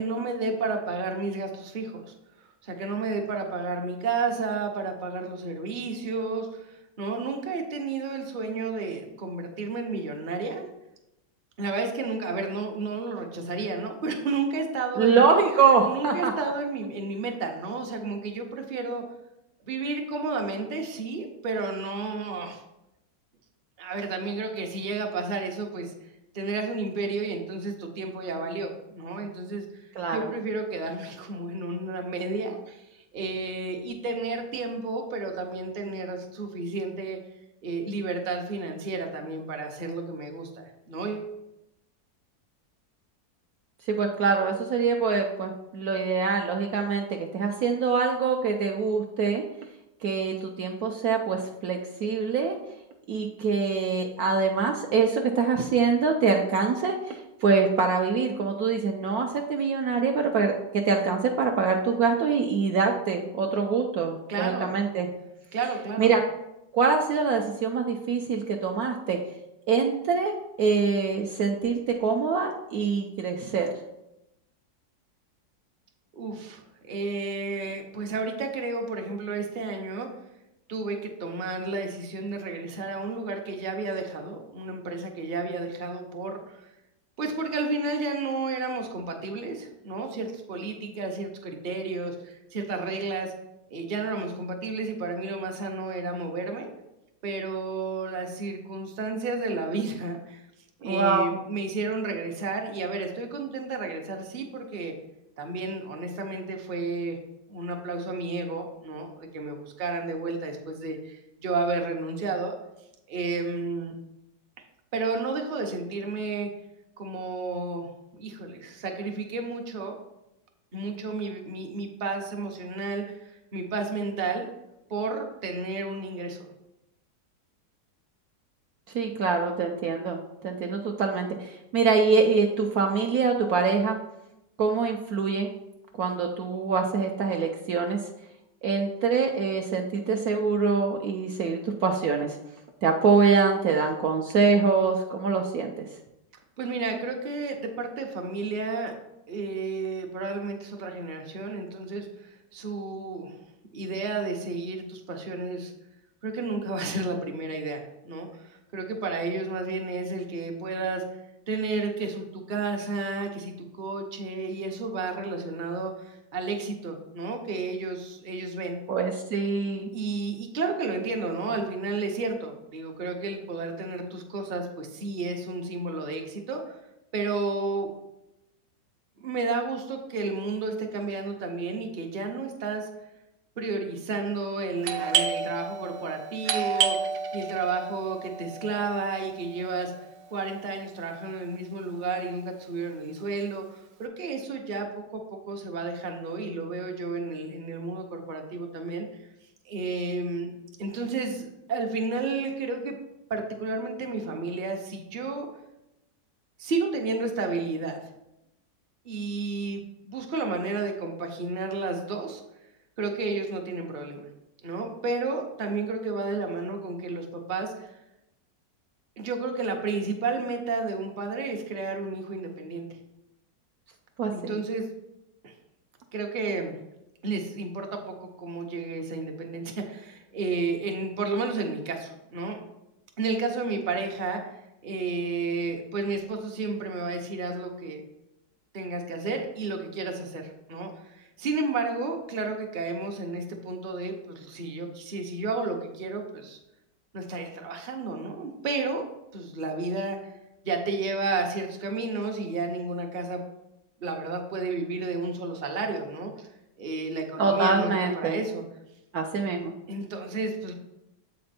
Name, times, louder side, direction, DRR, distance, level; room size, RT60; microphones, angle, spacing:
voice 1, 0.0-2.1 2.4-10.7 11.6-15.3 15.9-19.0 19.6-22.6 23.8-26.1 26.3-37.2 37.6-41.3 64.3-64.7 65.5-66.1 76.1-80.1 80.7-86.7 87.2-93.3 93.7-96.7 97.2-100.4 100.8-104.9 105.4-107.2 107.5-112.5 113.1-114.0 114.9-116.5 117.0-120.0 120.7-124.5 124.9-126.5 146.6-148.9 149.3-153.3 153.7-155.7 156.2-161.0 161.5-168.8 169.9-176.8 177.1-177.9 179.2-182.9 183.6-189.9 190.3-195.2 195.5-199.1 199.6-200.5 200.8-203.0 203.3-205.5 206.6-208.0 209.0-212.4 213.0-214.3 214.6-217.9 219.2-222.9 224.3-224.9 225.4-225.5 226.1-226.7 227.2-232.6 233.2-238.0 238.7-246.6 247.1-249.0 249.3-250.3 250.6-253.4 254.0-256.5 256.8-258.6 259.9-260.7, right 3 dB, 45° right, 3 dB, 0.7 m, -32 dB
voice 2, 15.0-16.3 30.0-30.2 43.9-49.4 50.0-52.6 53.1-65.1 66.0-66.2 66.7-69.2 69.7-73.7 100.8-101.3 128.9-134.0 134.6-135.5 136.0-138.0 138.6-142.4 142.8-145.9 168.9-169.9 224.2-224.6 257.4-258.4 259.1-259.7, right 5 dB, 70° right, 3 dB, 0.9 m, -24 dB
Doorbell, 184.8-190.3, right 7 dB, 85° right, 1.3 m, -30 dB
7.6 x 4.3 x 4.1 m, 0.89 s
omnidirectional pair, 1.9 m